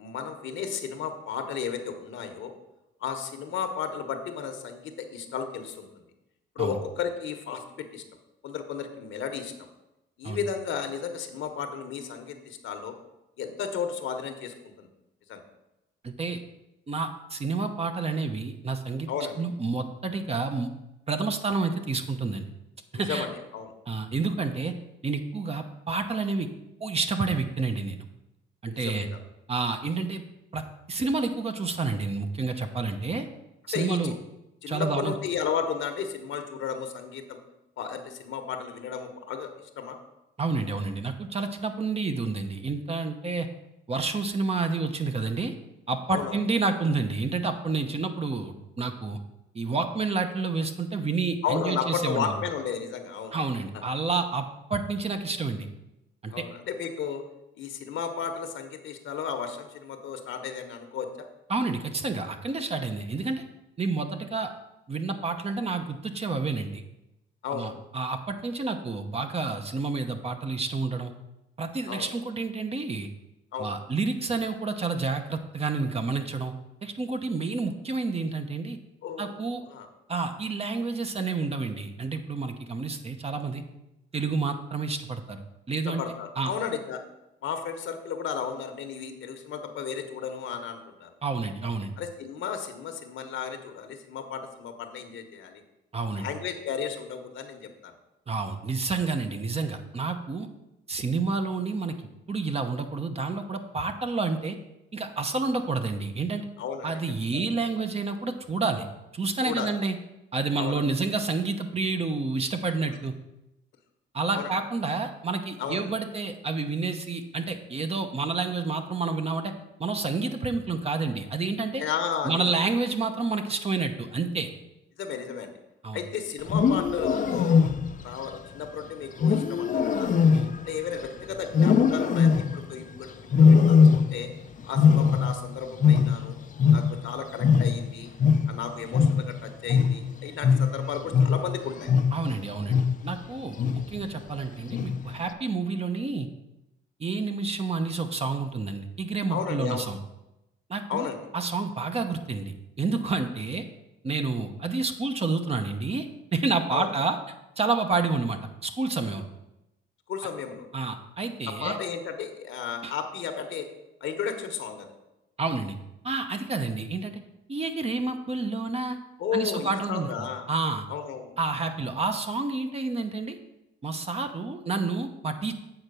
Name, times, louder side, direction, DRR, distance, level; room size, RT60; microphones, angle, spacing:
voice 1, 0.0-2.5 3.0-6.0 6.5-8.0 8.4-9.5 10.2-12.9 13.4-14.9 15.3-15.4 19.1-19.4 22.9-23.7 28.7-29.2 33.7-34.1 34.6-37.4 37.8-39.5 39.8-40.0 46.1-46.4 51.4-53.4 56.3-57.2 57.6-61.3 67.4-67.7 71.9-72.1 73.5-73.7 79.0-79.9 85.9-87.0 87.4-91.1 92.0-95.6 96.1-97.9 106.6-106.9 107.3-107.4 109.4-109.7 110.6-110.8 112.9-113.0 114.3-114.5 115.6-115.9 121.8-122.4 125.0-125.5 125.9-127.6 128.0-130.1 130.7-134.3 134.6-136.4 136.7-138.1 138.5-141.9 149.3-149.9 150.9-151.2 156.7-156.9 160.1-160.7 161.5-163.7 164.0-164.9 169.2-170.4 170.9-171.3, left 7 dB, 75° left, 6 dB, 1.2 m, -33 dB
voice 2, 16.0-16.4 16.9-19.1 19.4-20.7 21.1-22.5 22.9-23.3 23.9-24.7 25.0-26.5 26.8-28.0 28.6-29.1 29.5-30.2 30.5-30.6 30.9-33.3 33.7-34.1 34.7-35.1 40.4-43.5 43.9-45.5 45.9-49.2 49.5-52.3 53.3-55.7 56.2-56.4 61.5-63.4 63.8-64.5 64.9-66.8 67.5-71.1 71.6-73.1 73.6-76.5 76.8-78.8 79.2-79.6 80.1-83.6 84.1-86.0 86.4-86.5 91.2-91.9 95.9-96.3 98.3-100.5 100.9-102.0 102.3-104.6 104.9-106.4 106.8-108.9 109.1-110.0 110.3-113.1 114.1-119.5 119.8-121.8 122.2-124.5 125.8-126.0 130.3-130.5 142.1-146.3 147.0-150.0 150.7-151.1 151.3-153.6 154.0-157.2 157.6-159.3 160.7-161.8 162.8-162.9 165.4-165.8 166.0-167.2 167.5-169.0 169.3-170.1 170.5-170.8 171.4-173.4 173.8-175.5, right 4 dB, 30° right, 7 dB, 0.9 m, -29 dB
Wild animals, 126.4-128.1 129.2-131.1 131.5-132.7 133.3-134.4 134.6-137.2 137.4-142.3 142.7-143.1 143.6-144.0 144.7-145.2, left 6 dB, 40° left, 0.5 m, -21 dB
8.0 x 4.4 x 6.7 m, 0.92 s
cardioid pair, 90°, 20 cm